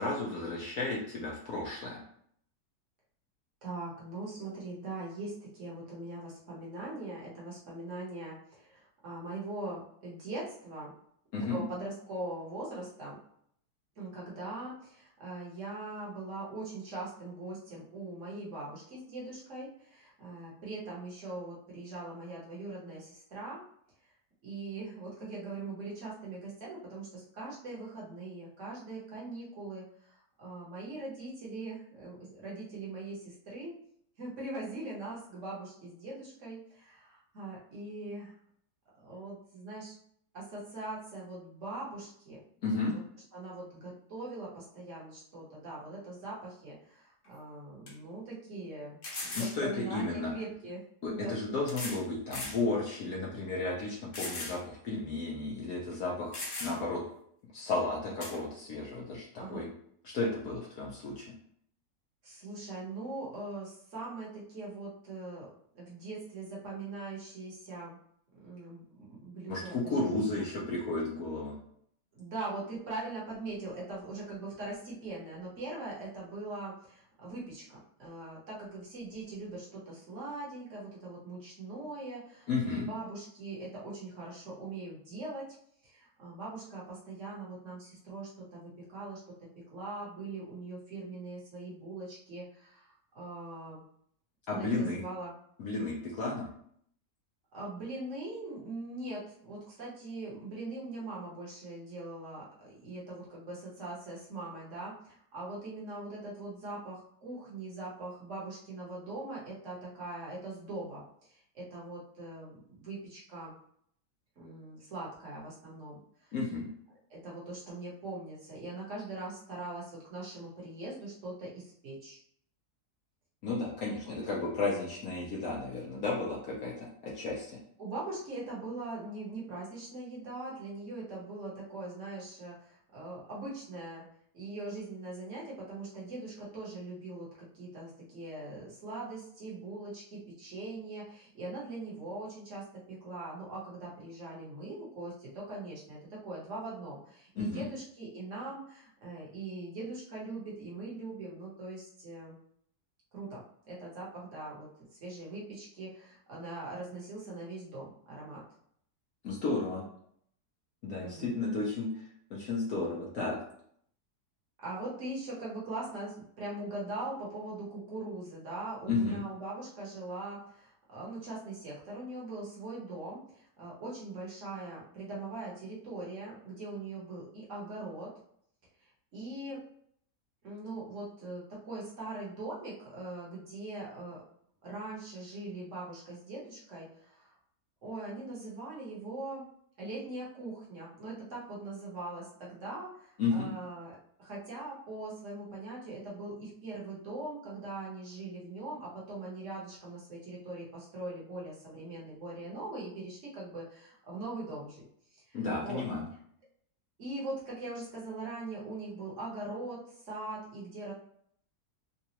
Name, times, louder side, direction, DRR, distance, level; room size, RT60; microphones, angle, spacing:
voice 1, 0.0-2.0 11.3-11.6 42.6-43.0 49.3-50.3 51.0-57.0 57.5-59.7 60.0-61.3 69.5-71.6 82.5-82.9 94.5-95.0 95.6-96.5 116.3-116.7 123.4-126.7 127.0-127.6 147.4-147.6 159.2-159.8 160.8-162.0 162.3-163.4 168.9-169.2 193.2-193.5 205.3-206.0, left 3 dB, 70° left, -4 dB, 1.1 m, -33 dB
voice 2, 3.6-10.9 11.3-13.2 14.0-23.6 24.4-33.7 34.2-38.3 39.0-39.9 40.3-42.4 42.7-43.0 43.3-49.0 49.3-51.3 59.4-59.6 62.2-68.0 68.4-70.5 72.1-85.5 85.8-93.8 94.5-95.3 97.5-113.5 114.4-116.3 117.1-122.2 124.0-124.1 127.8-134.0 134.3-152.4 153.1-153.4 153.7-154.7 155.0-158.4 161.0-161.3 164.6-178.1 179.1-179.6 180.4-184.2 184.6-187.3 187.8-189.4 189.8-204.8 205.1-205.8 207.0-210.9, right 2 dB, 50° right, -5 dB, 1.5 m, -41 dB
sound 1, 47.2-47.3 47.9-48.0 49.0-49.6 50.7-50.8 51.7-52.0 52.3-52.6 53.1-53.2 54.1-54.6 54.9-55.0 55.9-56.0 56.3-57.0 58.2-58.4, left 2 dB, 45° left, 0.8 m, -38 dB
3.9 x 2.4 x 2.8 m, 0.66 s
omnidirectional pair, 1.7 m